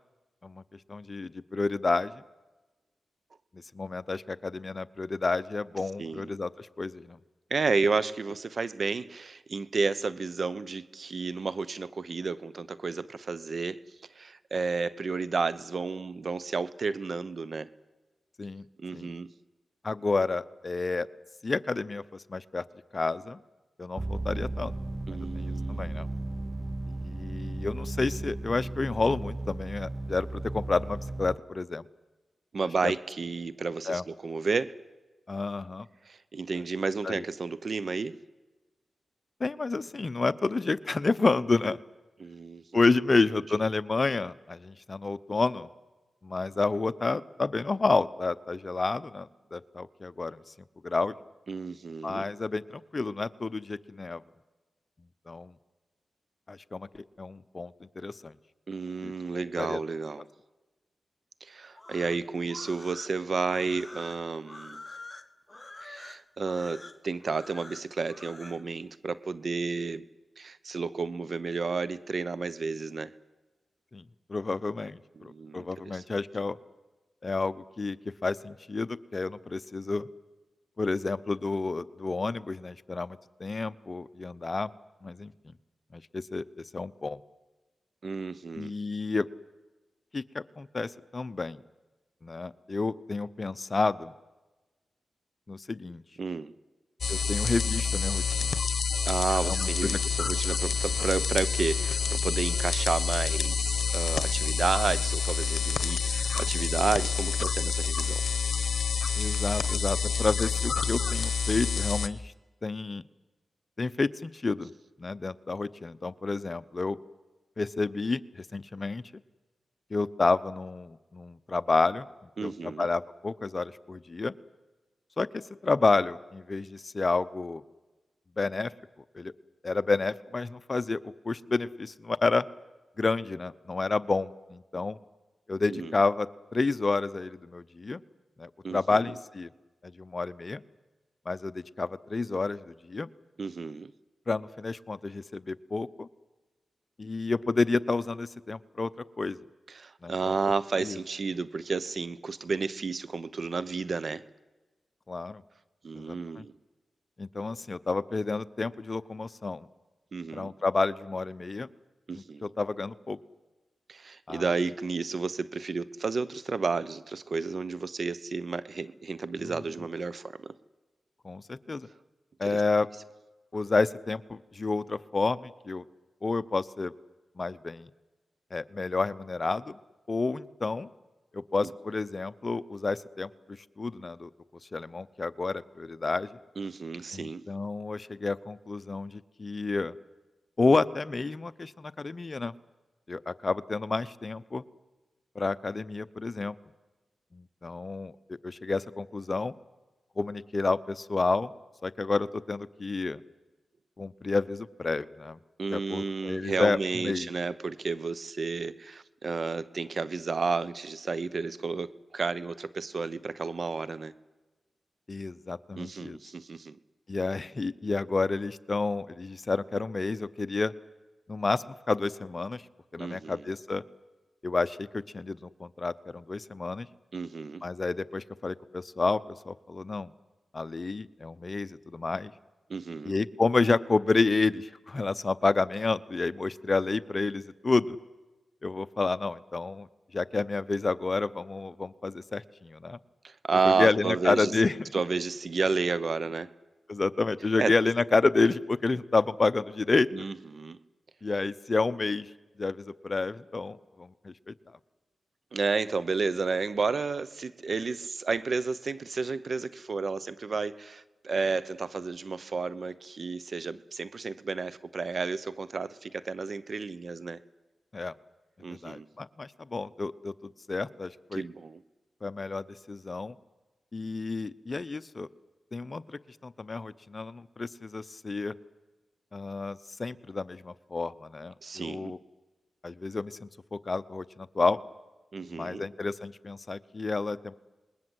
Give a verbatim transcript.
É uma questão de de prioridade. Nesse momento, acho que a academia não é prioridade e é bom Sim. priorizar outras coisas, né. É, eu acho que você faz bem em ter essa visão de que numa rotina corrida, com tanta coisa pra fazer, eh, prioridades vão vão se alternando, né. Sim, sim. Uhum. Agora, eh, se a academia fosse mais perto de casa, eu não faltaria tanto, ainda tem isso também, né. Hum. E eu não sei se eu acho que eu enrolo muito também, eh, já era pra eu ter comprado uma bicicleta, por exemplo. Uma Acho que é bike pra você se é. locomover? Aham. Entendi, mas não tem a Aí questão do clima aí? Tem, mas assim, não é todo dia que tá nevando, né. Hum, Hoje mesmo eu tô entendi. na Alemanha, a gente tá no outono, mas a rua tá tá bem normal, tá tá gelado, né, deve estar o quê agora, uns cinco graus, Uhum. mas é bem tranquilo, não é todo dia que neva. Então, acho que é uma que é um ponto interessante, que Hum, legal, daria legal. E aí com isso você vai, hã hã, tentar ter uma bicicleta em algum momento pra poder se locomover melhor e treinar mais vezes, né. Sim, provavelmente, pro Hum, provavelmente acho que é interessante. o é algo que que faz sentido, porque aí eu não preciso, por exemplo, do do ônibus, né, esperar muito tempo e andar, mas enfim, acho que esse esse é um ponto. Uhum. E que que acontece também, né, eu tenho pensado no seguinte, Hum. eu tenho revisto a minha rotina. Ah, É você uma tem coisa revisto a sua rotina pra pra pra pra o quê? Pra poder encaixar mais, hã, atividades ou talvez reduzir atividades, como que tá sendo essa revisão? Exato, exato, é pra ver se o que eu tenho feito realmente tem tem feito sentido, né, dentro da rotina. Então, por exemplo, eu percebi recentemente que eu estava num num trabalho em que eu Uhum. trabalhava poucas horas por dia, só que esse trabalho, em vez de ser algo benéfico, ele era benéfico, mas não fazia o custo-benefício não era grande, né, não era bom. Então, eu Hum. dedicava três horas a ele do meu dia, né, o trabalho em Uhum. si é de uma hora e meia, mas eu dedicava três horas do dia Uhum. pra no fim das contas receber pouco, e eu poderia estar usando esse tempo pra outra coisa, né, então eu Ah, faz percebi isso. sentido, porque assim, custo-benefício como tudo na vida, né. Claro, exatamente. Hum. Então assim, eu estava perdendo tempo de locomoção pra um Uhum. trabalho de uma hora e meia, em que eu Uhum. estava ganhando pouco. E daí Aí que nisso você preferiu fazer outros trabalhos, outras coisas onde você ia se ma ren rentabilizado de uma Uhum. melhor forma. Com certeza. Eh, Interessantíssimo. usar esse tempo de outra forma em que eu ou eu posso ser mais bem eh, melhor remunerado, ou então eu posso, por exemplo, usar esse tempo para o estudo, né, do do curso de alemão, que agora é prioridade. Uhum, sim. Então eu cheguei à conclusão de que ou até mesmo a questão da academia, né, eu acabo tendo mais tempo pra academia, por exemplo. Então eu eu cheguei a essa conclusão, comuniquei lá ao pessoal, só que agora eu tô tendo que cumprir aviso prévio, né, de acordo com Hum, eles é um realmente, mês. né, porque você, hã, tem que avisar antes de sair pra eles colocarem outra pessoa ali pra aquela uma hora, né. Exatamente Uhum. isso. E aí e agora eles estão eles disseram que era um mês, eu queria no máximo ficar duas semanas, porque na minha Uhum. cabeça eu achei que eu tinha lido no contrato que eram duas semanas, Uhum. mas aí depois que eu falei com o pessoal, o pessoal falou: "Não, a lei é um mês e tudo mais". E Uhum. aí como eu já cobrei eles com relação a pagamento, e aí mostrei a lei pra eles e tudo, eu vou falar: "Não, então já que é a minha vez agora, vamos vamos fazer certinho, né". Eu joguei Ah, a lei sua na vez cara de se deles. sua vez de seguir a lei agora, né. Exatamente, eu É joguei a lei na cara deles, porque eles não estavam pagando direito, Uhum. e aí se é um mês de aviso prévio, então vamos respeitar. É, então, beleza, né. Embora se eles a empresa sempre seja a empresa que for, ela sempre vai, eh, tentar fazer de uma forma que seja cem por cento benéfico pra ela e o seu contrato fica até nas entrelinhas, né. É, é verdade. Uhum. Ma mas tá bom, deu deu tudo certo, acho que Que foi bom. foi a melhor decisão. E e é isso, tem uma outra questão também, a rotina ela não precisa ser, hã, sempre da mesma forma, né. Sim. Eu às vezes eu me sinto sufocado com a rotina atual, mas é Uhum. interessante pensar que ela é tem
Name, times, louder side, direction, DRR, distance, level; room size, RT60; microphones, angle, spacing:
voice 1, 0.9-2.2 3.7-7.2 18.4-18.6 18.9-19.1 19.8-21.1 21.4-22.6 22.9-23.4 23.8-24.7 25.1-26.1 26.9-31.8 32.8-32.9 33.9-34.0 35.3-35.9 37.0-37.2 39.4-41.8 42.7-45.7 46.2-50.4 50.8-51.1 52.0-54.2 55.3-55.5 56.5-58.4 59.0-59.1 59.6-59.8 73.9-74.0 74.3-76.6 77.2-78.0 78.2-80.1 80.8-84.7 85.0-85.3 85.9-86.4 86.7-87.2 88.6-89.3 90.1-91.6 92.2-94.1 95.5-96.0 97.1-98.6 99.4-100.0 109.2-112.3 112.6-113.0 113.8-114.7 115.0-117.0 117.6-119.0 119.9-122.1 122.4-124.3 125.2-127.6 128.4-128.7 129.1-129.3 129.6-132.5 133.0-135.0 135.5-138.0 138.4-139.5 139.8-140.6 141.3-143.1 144.3-146.1 147.0-148.9 149.2-149.4 150.0-150.4 150.8-151.0 155.1-155.4 155.9-156.5 157.2-159.7 160.3-161.7 162.1-163.2 164.3-164.7 169.4-169.6 171.2-171.9 172.4-172.9 173.5-175.9 176.2-176.9 177.4-177.9 178.5-179.8 180.1-180.9 181.3-183.3 183.8-184.3 184.7-186.3 187.1-189.9 190.6-192.5 193.1-194.6 195.4-196.5 197.3-199.5 200.2-201.5 201.8-203.2 204.0-205.4 205.7-207.3 215.1-216.2 217.1-220.7 221.3-222.6 222.9-223.8 224.4-226.9 227.6-230.1 230.5-232.3 233.0-238.0 238.6-239.9 240.1-243.0 243.6-244.9 246.9-250.3 251.2-252.3 252.6-254.5 267.9-268.1 268.7-271.4 272.2-273.4 273.9-275.3 275.7-278.5 279.3-282.2 282.8-284.8 285.4-287.6, left 3 dB, 45° left, 16 dB, 0.7 m, -30 dB
voice 2, 6.0-6.3 7.5-13.8 14.1-17.7 18.8-19.3 25.1-26.1 32.5-34.8 36.1-38.2 42.2-42.8 51.5-52.3 58.7-60.2 61.4-64.8 65.8-70.0 70.4-73.1 75.2-76.0 88.0-88.7 96.2-96.5 99.1-108.2 122.4-122.9 135.7-135.9 138.6-139.0 143.4-143.9 149.7-154.2 155.8-156.5 160.1-160.5 162.1-162.5 163.9-170.5 172.4-172.6 181.6-181.7 186.6-187.4 205.6-214.1 215.7-216.8 223.0-223.4 227.1-227.6 232.7-233.1 243.2-244.5 244.9-246.5 247.6-247.7 250.1-250.8 255.5-267.4 268.6-269.1 271.3-271.8 281.6-282.1 285.3-285.9, right 4 dB, 60° right, 17 dB, 0.8 m, -31 dB
sound 1, 24.0-31.4, right 2 dB, 20° right, 0.8 m, -35 dB
sound 2, 61.7-68.6, left 2 dB, 25° left, 1.4 m, -47 dB
sound 3, 97.0-112.1, left 6 dB, 70° left, 1.1 m, -28 dB
27.5 x 20.5 x 8.0 m, 1.2 s
cardioid pair, 60°, 0 cm